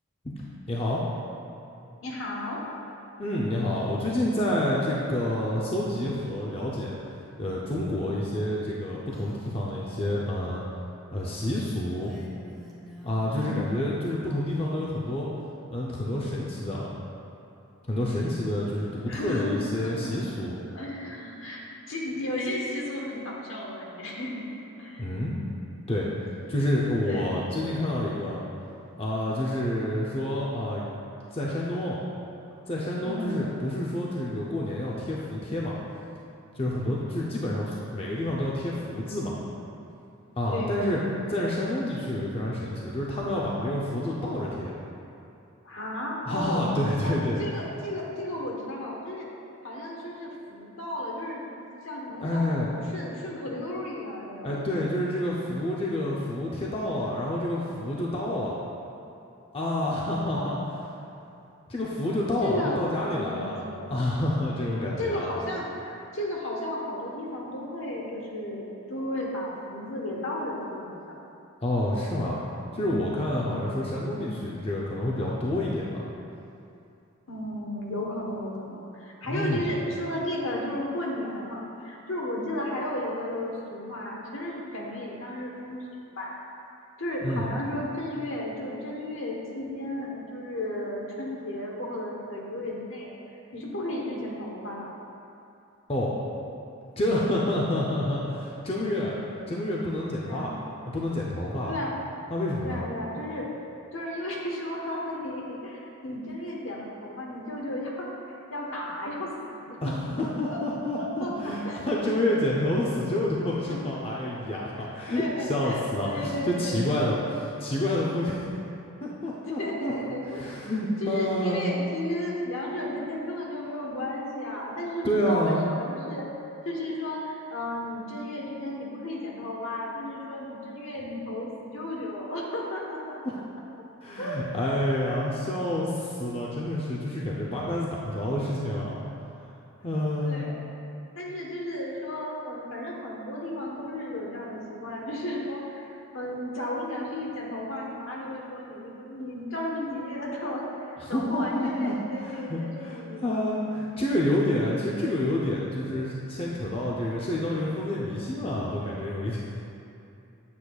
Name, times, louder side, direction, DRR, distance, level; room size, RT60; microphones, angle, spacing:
voice 1, 0.2-1.0 3.2-6.9 7.4-10.6 11.1-12.1 13.0-15.3 15.7-16.9 17.9-20.6 25.0-25.3 25.9-26.1 26.5-28.4 29.0-30.8 31.3-32.0 32.7-35.7 36.6-39.4 40.4-41.0 41.3-44.8 46.3-47.4 52.2-52.7 54.4-58.6 59.5-60.6 61.7-63.6 63.9-65.3 71.6-72.4 72.7-76.0 79.3-79.7 87.2-87.5 95.9-96.1 97.0-99.1 99.5-100.5 100.9-101.7 102.3-102.8 109.8-109.9 110.2-118.5 119.0-119.9 120.4-121.6 125.0-125.6 133.2-133.3 134.0-139.0 139.8-140.4 151.0-152.0 152.2-159.4, left 1 dB, 25° left, -5 dB, 0.6 m, -28 dB
voice 2, 2.0-2.6 13.3-13.7 19.1-20.1 20.7-21.6 21.9-24.4 24.8-25.1 27.0-27.4 33.0-33.5 40.5-40.9 45.6-46.6 47.0-49.3 49.6-51.5 51.8-54.7 60.3-60.6 62.4-64.0 65.0-71.0 73.4-73.8 77.3-85.9 86.1-86.4 87.0-93.1 93.5-94.9 100.2-100.5 101.6-102.0 102.6-103.5 103.9-108.1 108.5-110.1 110.4-110.6 111.0-111.3 111.6-111.9 113.7-114.0 114.8-116.8 119.4-120.6 121.0-126.3 126.6-133.2 134.2-134.4 140.2-140.6 141.1-153.5, left 1 dB, 65° left, -2 dB, 1.2 m, -34 dB
Female speech woman speaking, 9.1-9.7 11.2-13.5, equal, ahead, 1.1 m, -47 dB
8.3 x 8.2 x 2.4 m, 2.7 s
head